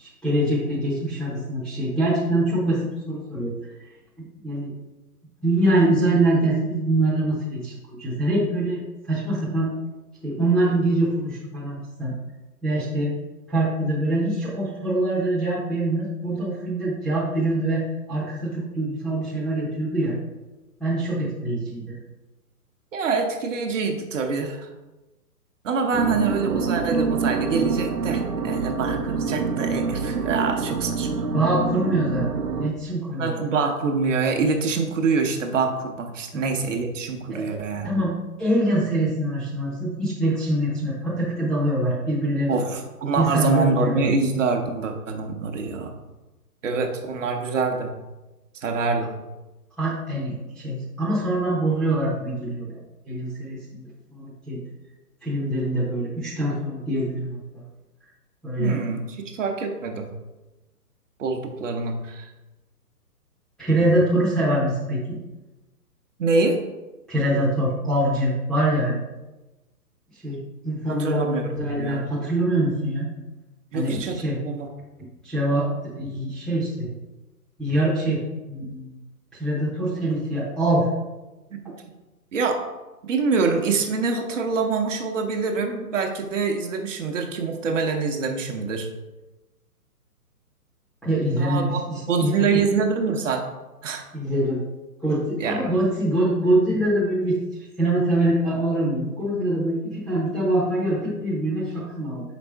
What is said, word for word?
Gelecekte geçmiş arasındaki şey. Gerçekten çok basit bir soru soruyor. Yani dünyayı uzaylılar biz bunlarla nasıl iletişim kuracağız? Yani hep böyle saçma sapan işte onlar İngilizce konuşur falan filan. Veya işte farklıdır böyle hiç o sorulara cevap verilmez. Burada o filmde cevap verildi ve arkasında çok duygusal bir şeyler yatıyordu ya. Bence çok etkileyiciydi. Ya etkileyiciydi tabii. Ama ben hani öyle uzaylı uzaylı gelecekte öyle bağ kuracaktı Elif. Ya çok saçma. Bağ kurmuyor zaten. İletişim kuruyor. Nasıl bağ kurmuyor ya? İletişim kuruyor işte bağ kurmak işte. Neyse iletişim kuruyor yani. Tamam. Alien serisinden hoşlanırsın. Hiç iletişim iletişim. Pataküte dalıyorlar birbirlerine. Of. Bunlar her zaman onları izlerdim ben onları ya. Evet onlar güzeldi. Severdim. Ha, yani şey, ama sonradan bozuyorlar gibi geliyor. Alien serisinde sonraki filmlerinde böyle üçten sonra diyebilirim hatta. Böyle. Hmm, hiç fark etmedim. Bozduklarını. Predator'u sever misin peki? Neyi? Predator, avcı var ya. Şey, insanlar hatırlamıyorum. Hatırlamıyor musun ya? Yok hiç hatırlamam. Cevap şey işte. Ya şey Predator serisi ya av. Ya bilmiyorum ismini hatırlamamış olabilirim. Belki de izlemişimdir ki muhtemelen izlemişimdir. Ya izlememiş. Godzilla'yı izledin mi sen? İzledim. Yani. Godzilla'da böyle bir sinema severlik alırım. Godzilla'da böyle iki tane bir tabakla yaptık birbirine şaksın aldı.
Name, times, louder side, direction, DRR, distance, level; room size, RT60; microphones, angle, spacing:
voice 1, 0.0-3.5 4.4-4.7 5.4-7.7 8.0-9.7 10.2-12.1 12.6-13.1 13.5-17.8 18.1-20.2 20.8-21.9 31.3-32.3 32.6-33.4 36.3-36.6 37.3-37.6 37.8-38.1 38.4-42.5 43.1-44.1 49.8-52.7 53.1-53.8 54.1-54.6 55.2-57.6 58.4-58.8 63.6-65.2 67.1-69.0 70.2-73.1 73.7-74.4 75.2-76.9 77.6-79.0 79.4-80.9 91.0-92.3 92.6-92.7 94.1-94.6 95.0-97.4 97.8-102.2, right 1 dB, ahead, -11 dB, 0.7 m, -24 dB
voice 2, 22.9-24.7 25.6-31.3 33.2-37.9 42.5-45.9 46.6-47.9 48.6-49.1 58.6-60.1 61.2-62.3 66.2-66.6 70.3-70.4 70.9-72.1 73.7-74.7 81.5-81.8 82.3-82.6 83.0-88.9 91.4-93.4 93.8-94.0 95.4-95.7, right 4 dB, 55° right, 4 dB, 1.0 m, -25 dB
sound 1, 25.9-32.7, right 5 dB, 90° right, 0.8 m, -26 dB
6.2 x 5.1 x 3.4 m, 1.1 s
hypercardioid pair, 135°, 46 cm